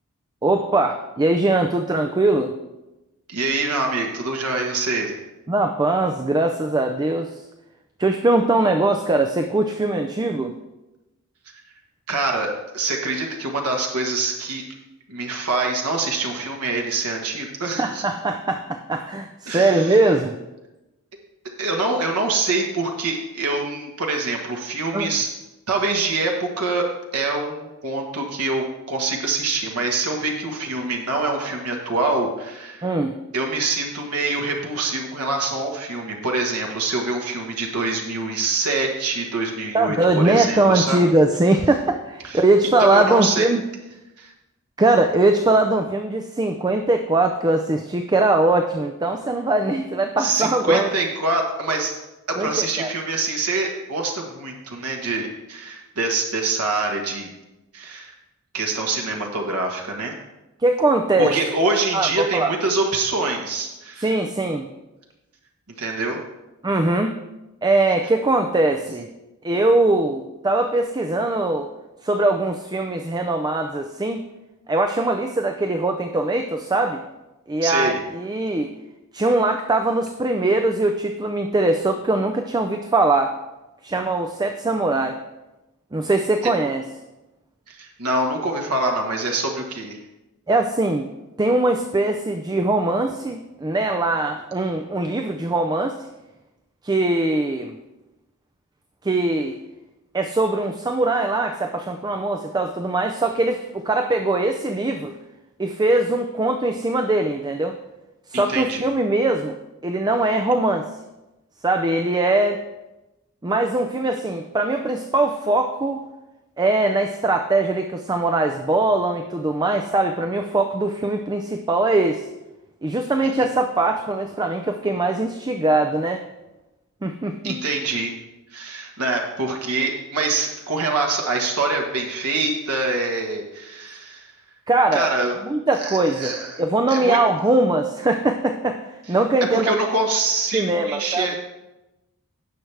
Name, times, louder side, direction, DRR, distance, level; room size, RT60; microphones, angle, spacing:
voice 1, 0.4-2.5 5.5-7.3 8.0-10.5 17.8-20.4 24.9-25.1 32.8-33.1 39.7-43.6 44.8-50.9 52.4-52.9 60.6-61.3 61.9-62.1 62.3-62.5 64.0-64.7 66.6-67.2 67.6-69.1 69.4-71.7 72.0-74.2 74.7-77.0 77.5-78.7 79.1-83.3 83.8-85.2 85.9-86.8 90.5-91.1 91.4-96.0 96.8-97.7 99.0-99.6 100.1-105.1 105.6-107.8 108.3-109.6 109.8-110.9 111.6-112.6 113.4-116.0 116.6-122.2 122.8-126.2 127.0-127.5 134.7-135.1 135.4-136.3 136.6-138.8 139.1-139.7 140.5-141.3, right 2 dB, 20° right, 5 dB, 0.5 m, -21 dB
voice 2, 3.3-5.2 12.1-14.6 15.1-18.0 19.5-20.0 21.6-25.3 25.7-32.9 33.3-41.0 42.2-43.5 44.2-44.3 50.2-51.9 52.4-57.3 57.7-58.1 58.5-60.1 61.2-64.2 65.8-66.2 77.6-78.0 86.4-86.5 87.7-90.0 108.3-108.8 123.2-123.5 127.4-128.1 128.5-134.3 134.9-135.3 135.7-136.6 136.9-137.2 139.1-139.2 139.5-141.4, right 3 dB, 85° right, 1 dB, 1.4 m, -25 dB
17.0 x 6.0 x 3.4 m, 1.0 s
head